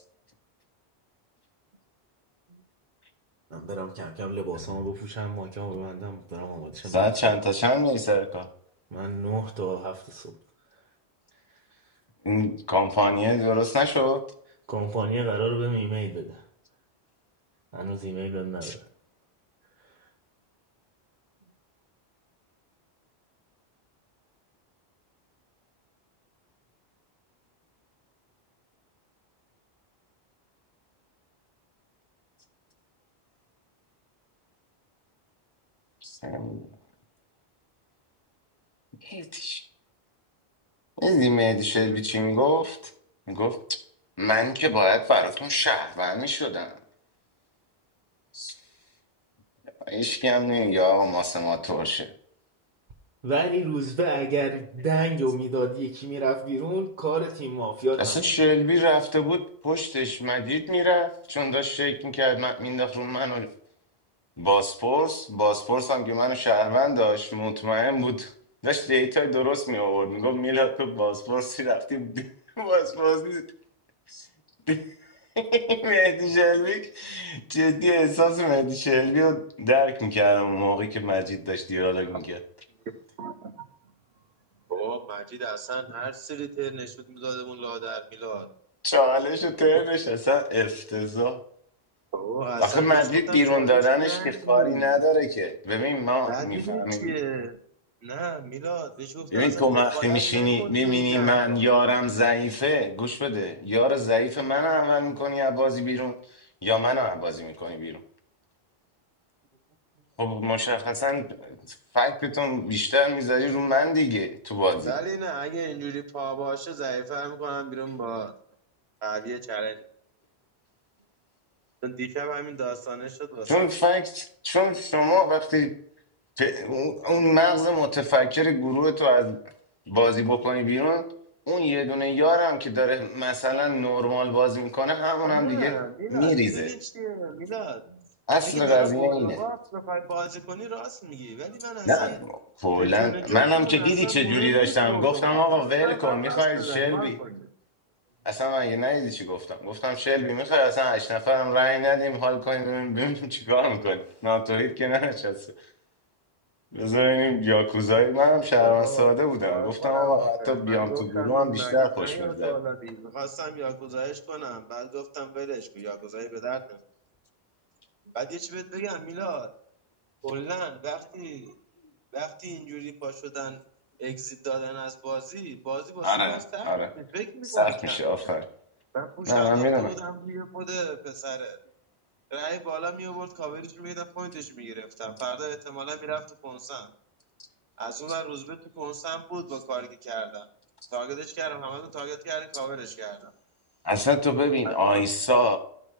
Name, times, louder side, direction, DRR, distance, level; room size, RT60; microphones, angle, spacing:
voice 1, 3.5-7.4 8.9-10.3 14.7-16.4 17.7-18.8 53.2-58.3, right 2 dB, 50° right, 1 dB, 1.0 m, -29 dB
voice 2, 6.8-8.5 12.2-14.2 18.6-18.7 36.2-36.6 39.0-39.6 41.0-42.8 43.3-43.6 44.2-46.7 48.3-48.5 49.9-52.1 58.0-63.5 64.4-68.3 68.6-72.2 72.6-73.4 74.1-74.3 74.7-74.8 75.4-82.4 88.8-91.4 92.6-94.2 94.5-97.1 99.3-106.2 106.6-108.0 110.2-111.5 111.9-114.9 123.5-125.7 126.4-129.4 129.9-131.0 131.5-135.7 136.1-136.7 138.3-139.4 141.8-142.3 142.6-147.2 148.2-155.4 156.7-162.5 176.0-176.9 177.5-178.4 179.3-179.9 193.8-195.6, left 1 dB, 25° left, 5 dB, 0.9 m, -23 dB
voice 3, 82.9-83.7 84.7-88.5 89.6-89.7 92.1-95.0 96.3-97.6 98.0-101.7 114.8-118.3 119.0-119.8 121.8-123.7 135.2-137.8 138.4-142.2 142.8-147.5 158.6-159.2 159.5-166.8 168.1-169.5 170.2-171.5 172.1-173.6 174.0-178.3 178.9-181.6 182.3-186.9 187.8-190.5 190.9-193.3 194.6-195.0, right 5 dB, 85° right, 8 dB, 1.2 m, -33 dB
12.5 x 4.3 x 4.9 m, 0.63 s
omnidirectional pair, 1.1 m